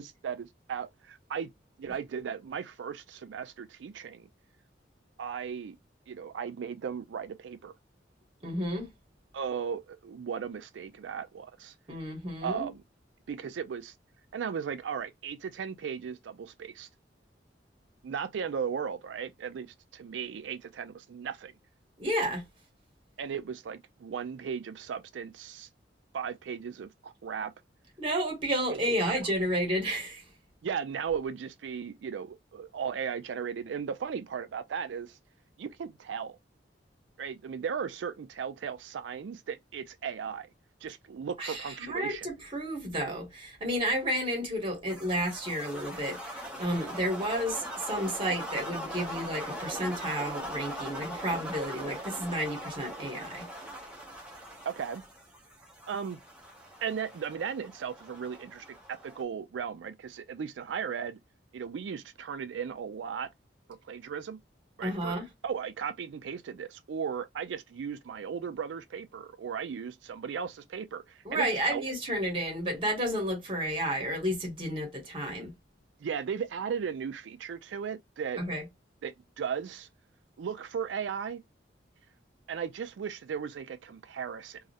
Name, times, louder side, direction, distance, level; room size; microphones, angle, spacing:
voice 1, 0.0-1.5 1.8-4.3 5.2-5.8 6.1-7.7 9.3-11.7 12.4-12.8 13.3-13.9 14.3-16.9 18.0-19.7 19.9-21.5 23.2-25.7 26.1-27.5 28.7-28.8 29.2-29.3 30.6-35.2 35.6-36.4 37.2-40.5 40.8-42.3 54.7-55.0 55.9-56.2 56.8-61.2 61.5-63.3 63.8-64.4 64.8-65.1 65.4-71.8 76.0-78.4 79.0-79.9 80.4-81.4 82.5-84.6, right 7 dB, 80° right, 0.4 m, -36 dB
voice 2, 8.4-8.9 11.9-12.7 22.0-22.4 28.0-30.2 41.4-46.2 46.6-53.5 64.8-65.3 71.2-75.5 78.4-78.7, equal, 30° right, 1.0 m, -31 dB
sound 1, 44.9-59.2, equal, 5° right, 0.6 m, -41 dB
2.4 x 2.0 x 2.7 m
head